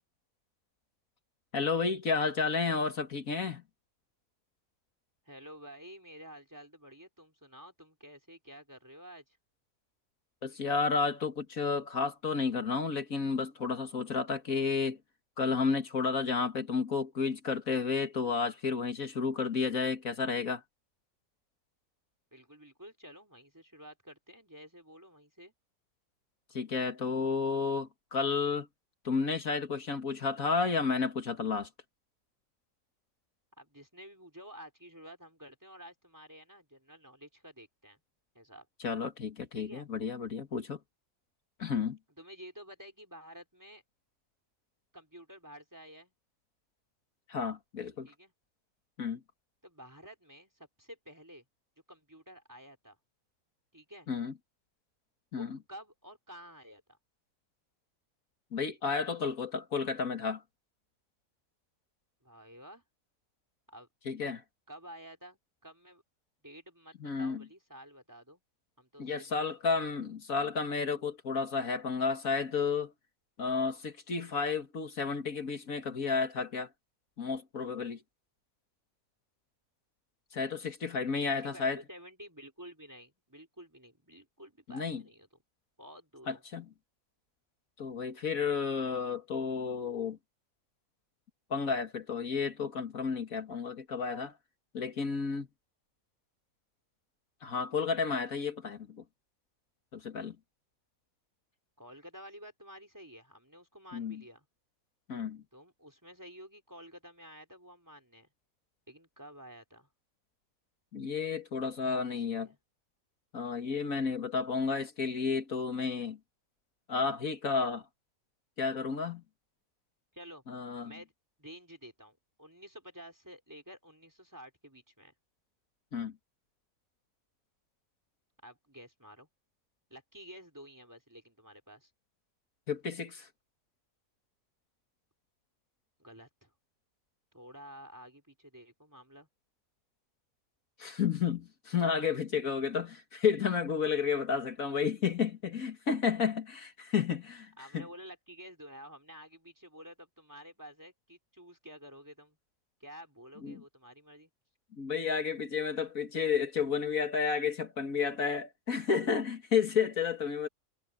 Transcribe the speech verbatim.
Hello भाई, क्या हाल चाल है? और सब ठीक हैं? हेलो भाई, मेरे हालचाल तो बढ़िया। तुम सुनाओ, तुम कैसे क्या कर रहे हो आज? बस यार, आज तो कुछ खास तो नहीं कर रहा हूँ, लेकिन बस थोड़ा सा सोच रहा था कि कल हमने छोड़ा था जहाँ पे तुमको क्विज करते हुए, तो आज फिर वहीं से शुरू कर दिया जाए, कैसा रहेगा? बिल्कुल बिल्कुल, चलो वहीं से शुरुआत करते हैं। जैसे बोलो वहीं से। ठीक है, तो कल तुमने शायद क्वेश्चन पूछा था या मैंने पूछा था लास्ट? आप जिसने भी पूछा हो, आज की शुरुआत हम करते हैं। और आज तुम्हारे है ना, जनरल नॉलेज का देखते हैं हिसाब। चलो ठीक है, ठीक ठीक है, है। बढ़िया बढ़िया, पूछो। तुम्हें ये तो पता है कि भारत में कंप्यूटर बाहर से आया है। हाँ बिल्कुल। ठीक है। हम्म। तो भारत में सबसे पहले जो कंप्यूटर आया था, ठीक है, हम्म। वो हम्म। कब और कहाँ आया था? भाई, आया तो कोलकाता कोलकाता में था। भाई वाह। अब ठीक है। कब आया था? कब में? डेट मत बताओ, हम्म। भली साल बता दो। हम तो ये उसी पे साल का साल का मेरे को थोड़ा सा है पंगा, शायद सिक्सटी फाइव टू सेवेंटी के बीच में कभी आया था क्या? मोस्ट प्रोबेबली शायद तो सिक्सटी फाइव में ही आया था सिक्सटी फाइव टू शायद। सेवेंटी बिल्कुल भी नहीं, बिल्कुल भी नहीं, बिल्कुल भी पास में नहीं। नहीं हो तुम। बहुत दूर हो। अच्छा, तो भाई फिर अ, तो पंगा है, फिर तो ये तो कंफर्म नहीं कह पाऊंगा कि कब आया था, लेकिन हाँ, कोलकाता में आया था, ये पता है मेरे को सबसे पहले। कोलकाता वाली बात तुम्हारी सही है, हमने उसको मान भी हम्म। लिया। हम्म। तुम उसमें सही हो कि कोलकाता में आया था, वो हम मानने हैं। लेकिन कब आया था? ये थोड़ा सा नहीं यार। ये हाँ, ये मैं नहीं बता पाऊंगा, इसके लिए तो मैं आप ही का क्या करूंगा? चलो, हाँ। मैं रेंज देता हूँ। उन्नीस सौ पचास से लेकर उन्नीस सौ साठ के बीच में है। हम्म। आप गैस मारो। लक्की गैस दो ही हैं बस लेकिन तुम्हारे पास। Fifty six. गलत। थोड़ा आगे पीछे देखो मामला। आगे पीछे कहोगे तो फिर तो मैं गूगल करके बता सकता हूँ भाई। हमने बोला लक्की गैस दो है, अब हमने आगे पीछे बोला, तब तुम्हारे पास है कि चूज क्या करोगे तुम। क्या बोलोगे वो तुम्हारी मर्जी। भाई, आगे पीछे में तो पीछे चौवन भी आता है, आगे छप्पन भी आता है। इससे अच्छा था तुम्हें बता।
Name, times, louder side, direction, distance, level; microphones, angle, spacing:
voice 1, 1.5-3.6 10.4-15.0 15.4-20.6 26.5-28.7 29.0-31.7 38.8-40.8 41.6-42.0 47.3-48.1 49.0-49.2 54.1-54.3 55.3-55.6 58.5-60.4 64.1-64.4 67.0-67.4 69.0-72.9 73.4-76.7 77.2-78.0 80.3-81.8 84.7-85.0 86.3-86.7 87.8-90.2 91.5-94.3 94.7-95.5 97.4-99.0 99.9-100.4 103.9-104.2 105.1-105.4 110.9-112.5 113.3-116.2 116.9-117.8 118.6-119.2 120.5-120.9 125.9-126.1 132.7-133.3 140.8-147.9 153.4-153.6 154.8-160.5, left 5 dB, 75° left, 2.3 m, -31 dB
voice 2, 5.2-9.4 22.3-25.5 33.6-38.0 38.3-38.7 39.5-39.9 42.2-43.8 44.9-46.1 48.0-48.3 49.6-51.4 51.9-53.0 53.7-54.1 55.3-57.0 62.2-62.8 63.7-63.9 64.2-64.3 64.7-66.0 66.4-68.4 68.8-69.4 81.2-85.3 85.8-86.4 101.8-104.5 105.5-108.3 108.9-109.9 111.8-112.6 120.1-120.4 120.8-121.1 121.4-125.1 128.4-129.3 129.9-131.9 136.0-136.5 137.3-139.3 147.6-152.4 152.8-154.3, equal, 15° right, 4.4 m, -51 dB
omnidirectional pair, 1.5 m